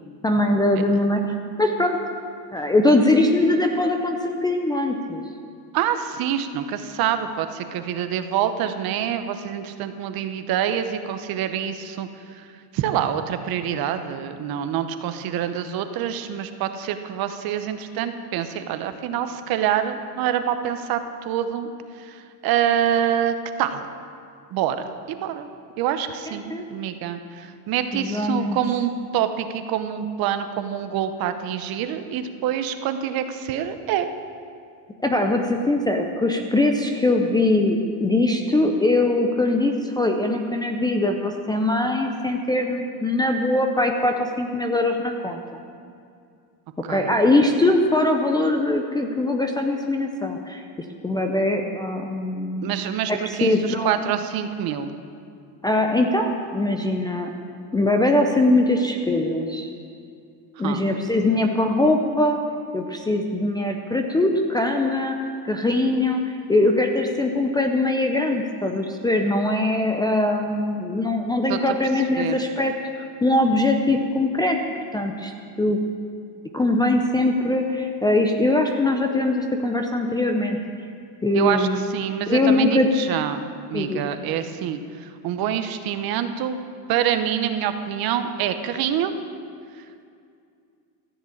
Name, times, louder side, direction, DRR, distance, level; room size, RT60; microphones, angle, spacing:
voice 1, 0.2-2.0 2.5-5.2 26.3-26.7 27.9-28.6 35.0-45.4 46.9-50.6 51.0-52.7 53.1-54.0 55.6-57.3 57.7-59.7 60.6-62.4 62.7-75.3 75.6-75.8 76.5-80.6 81.2-81.8 82.3-82.9 83.7-84.0, left 2 dB, 10° left, 3 dB, 0.5 m, -22 dB
voice 2, 5.7-12.1 12.3-12.5 12.7-21.7 22.0-23.9 24.5-24.9 25.2-25.5 25.8-34.1 46.8-47.1 52.6-53.1 53.4-54.9 60.6-60.8 71.5-71.6 72.2-72.4 81.3-81.7 81.9-83.4 83.7-86.6 86.9-89.1, right 9 dB, 45° right, 9 dB, 0.9 m, -26 dB
14.0 x 7.3 x 7.2 m, 2.4 s
supercardioid pair, 120°, 50 cm